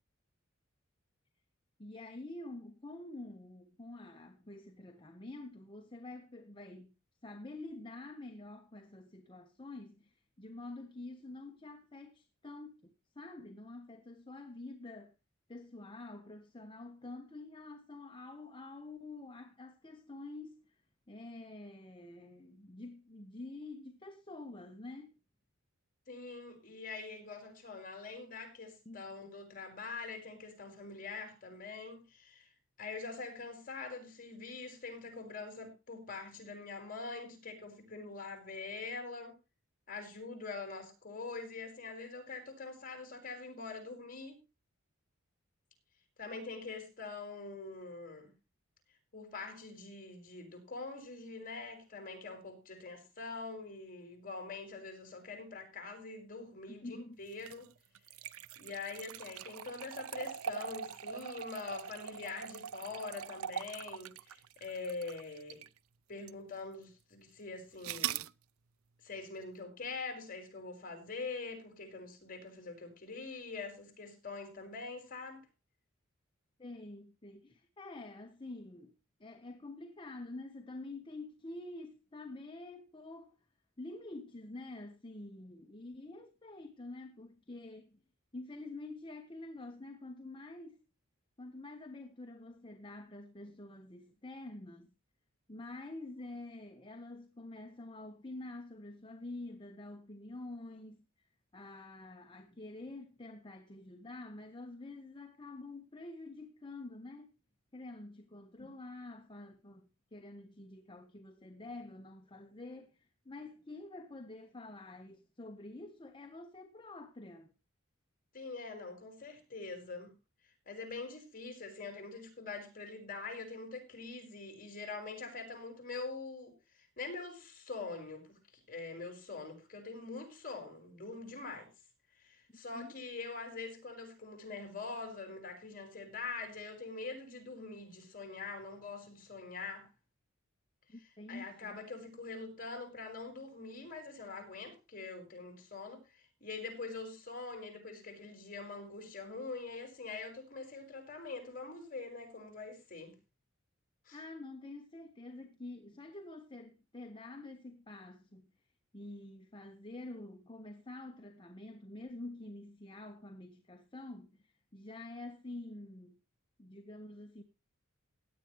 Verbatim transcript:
E aí, o- com, o- com, a, com esse tratamento, você vai, vai saber lidar melhor com essas situações, de modo que isso não te afete tanto, sabe? Não afeta a sua vida pessoal, profissional, tanto em relação ao, ao, a- às questões é, de, de, de pessoas, né? Sim, e aí, é igual eu tô te falando, além da questão do trabalho, aí tem a questão familiar também. Aí eu já saio cansada do serviço, tem muita cobrança por parte da minha mãe, que quer que eu fique indo lá ver ela, ajudo ela nas coisas, e assim, às vezes eu quero, tô cansada, eu só quero ir embora dormir. Também tem questão por parte de, de- do cônjuge, né, que também quer um pouco de atenção, e igualmente, às vezes eu só quero ir para casa e dormir o dia inteiro. E aí, assim, aí tem toda essa pressão em cima, familiar de fora também, é, perguntando se, assim, se é isso mesmo que eu quero, se é isso que eu vou fazer, por que que eu não estudei para fazer o que eu queria, essas questões também, sabe? Sei, sei. É, assim, é, é complicado, né? Você também tem que saber pôr limites, né? Assim, e respeito, né? Porque, infelizmente, é aquele negócio, né? Quanto mais, quanto mais abertura você dá para as pessoas externas, mais é, elas começam a opinar sobre a sua vida, dar opiniões, a, a querer tentar te ajudar, mas às vezes acabam prejudicando, né? Querendo te controlar, fa- fa- querendo te indicar o que você deve ou não fazer, mas quem vai poder falar isso- sobre isso é você própria. Sim, é, não, com certeza. Mas é bem difícil, assim, eu tenho muita dificuldade para lidar e eu tenho muita crise e geralmente afeta muito meu, não é meu sonho, porque é meu sono, porque eu tenho muito sono, durmo demais. Só que eu às vezes quando eu fico muito nervosa, me dá crise de ansiedade, aí eu tenho medo de dormir, de sonhar, eu não gosto de sonhar. Aí Entende? acaba que eu fico relutando pra não dormir, mas assim, eu não aguento, porque eu tenho muito sono. E aí depois eu sonho, e depois fica aquele dia uma angústia ruim, aí assim, aí eu tô, comecei o tratamento, vamos ver, né, como vai ser. Ah, não tenho certeza que só de você ter dado esse passo e fazer o começar o tratamento, mesmo que inicial com a medicação, já é assim, digamos assim,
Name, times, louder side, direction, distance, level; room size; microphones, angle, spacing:
voice 1, 1.8-6.9 7.2-12.9 13.2-15.1 15.5-20.8 21.1-25.1 28.8-29.0 56.8-57.2 76.6-78.9 79.2-83.3 83.8-88.0 88.3-90.9 91.4-94.9 95.5-107.3 107.7-117.5 132.7-132.9 140.9-141.8 154.1-158.5 158.9-166.2 166.6-167.4, left 2 dB, 25° left, 1.1 m, -48 dB
voice 2, 26.1-32.5 32.8-39.3 39.9-44.4 46.2-48.3 49.1-57.7 58.5-65.6 66.1-68.2 69.0-75.4 118.3-120.1 120.4-128.4 128.7-131.7 132.1-139.9 141.3-153.2 154.0-154.2, left 4 dB, 40° left, 4.9 m, -44 dB
sound 1, 57.3-65.8 66.3-66.4 67.8-68.3, right 8 dB, 85° right, 0.6 m, -42 dB
17.0 x 10.5 x 3.1 m
head